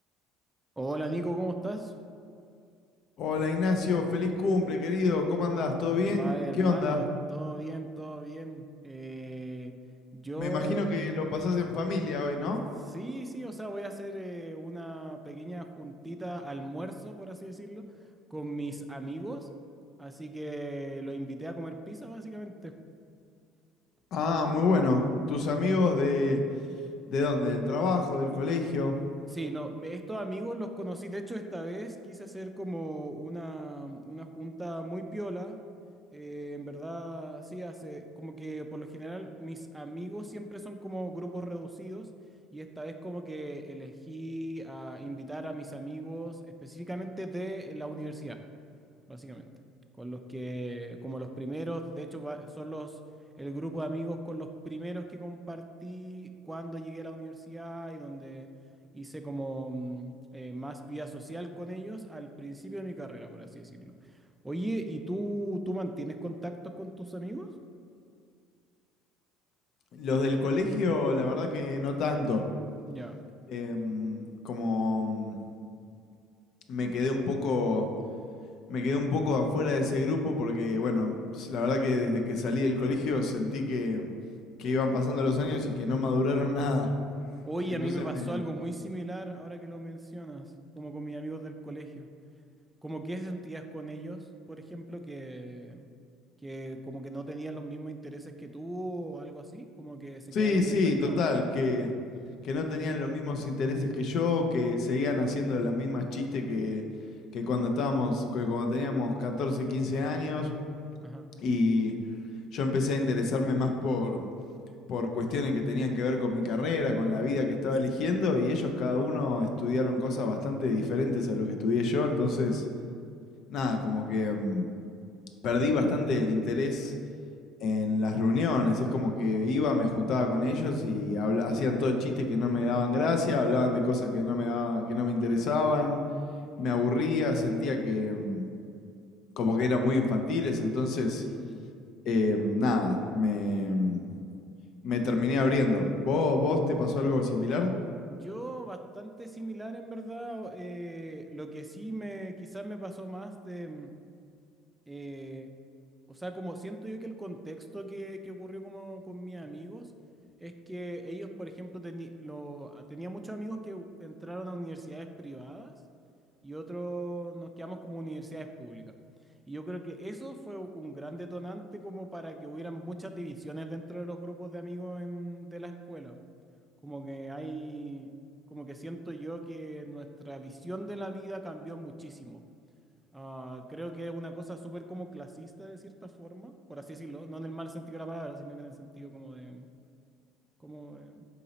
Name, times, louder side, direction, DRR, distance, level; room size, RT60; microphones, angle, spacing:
voice 1, 0.8-2.0 6.1-9.7 10.1-10.8 12.9-19.5 20.0-22.8 29.3-35.6 36.1-42.1 42.5-48.4 49.1-49.5 50.0-53.0 53.4-58.5 58.9-64.2 64.4-67.5 72.9-73.2 87.4-92.1 92.8-95.9 96.4-101.4 111.0-111.3 141.2-141.6 148.1-153.9 154.9-155.5 156.1-159.9 160.4-165.7 166.4-168.9 169.5-176.2 176.8-178.1 178.5-182.4 183.1-189.7 190.6-191.3, right 1 dB, 10° right, 6 dB, 0.3 m, -39 dB
voice 2, 3.2-6.3 6.6-7.0 10.4-12.6 24.1-26.4 27.1-29.0 69.9-72.4 73.5-75.4 76.7-77.9 78.7-84.1 84.6-86.9 87.8-88.4 100.3-101.9 102.4-106.8 107.3-110.6 111.4-111.9 112.5-114.3 114.9-122.6 123.5-124.7 125.4-126.9 127.6-136.0 136.6-138.4 139.4-141.2 142.1-144.1 144.8-147.7, left 3 dB, 60° left, 4 dB, 0.5 m, -28 dB
3.9 x 2.8 x 4.1 m, 2.3 s
hypercardioid pair, 70°, 0 cm